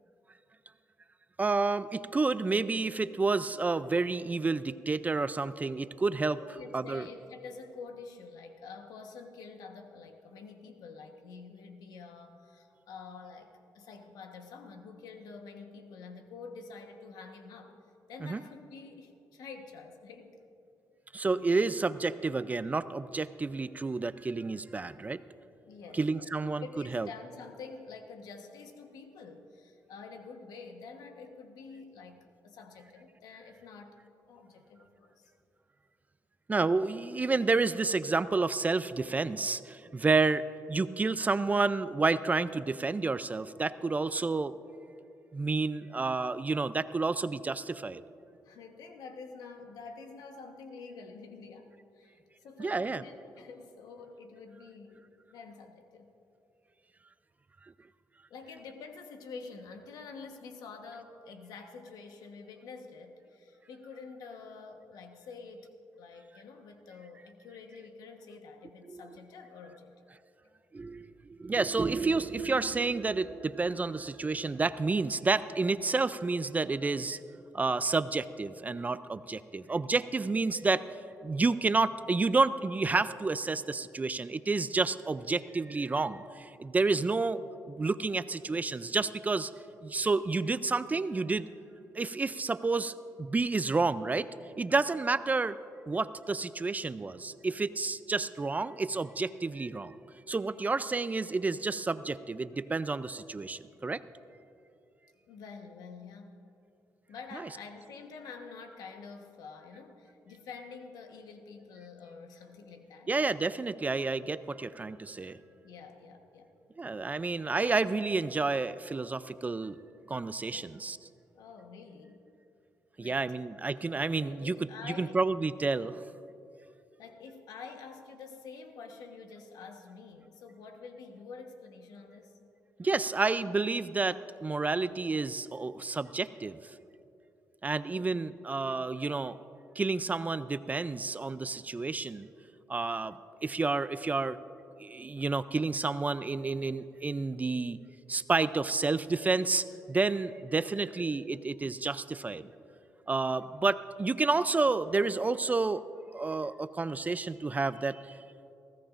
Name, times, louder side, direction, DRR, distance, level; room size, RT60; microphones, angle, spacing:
voice 1, 1.4-6.4 6.7-7.1 18.2-18.4 21.1-25.2 25.9-26.6 26.9-27.1 36.5-44.5 45.3-48.0 52.6-53.0 68.9-69.0 70.7-77.2 77.5-80.8 81.2-87.4 87.7-89.5 89.8-91.5 91.9-94.3 94.6-95.6 95.9-100.0 100.3-104.0 113.1-115.4 116.8-119.8 120.1-121.0 123.0-124.7 125.0-126.0 132.8-136.6 137.6-139.4 139.8-142.3 142.7-144.4 144.8-147.8 148.1-152.5 153.1-155.8 156.1-158.2, right 3 dB, 25° right, 15 dB, 0.4 m, -30 dB
voice 2, 6.4-17.7 18.1-20.3 25.6-34.0 34.3-35.3 48.4-56.1 58.3-70.0 105.3-106.4 107.1-113.2 115.6-116.5 120.5-120.8 121.3-122.3 123.0-123.4 124.2-125.2 127.0-132.4 137.9-138.0, left 4 dB, 85° left, 5 dB, 1.2 m, -48 dB
19.5 x 16.5 x 2.5 m, 2.7 s
cardioid pair, 85°, 6 cm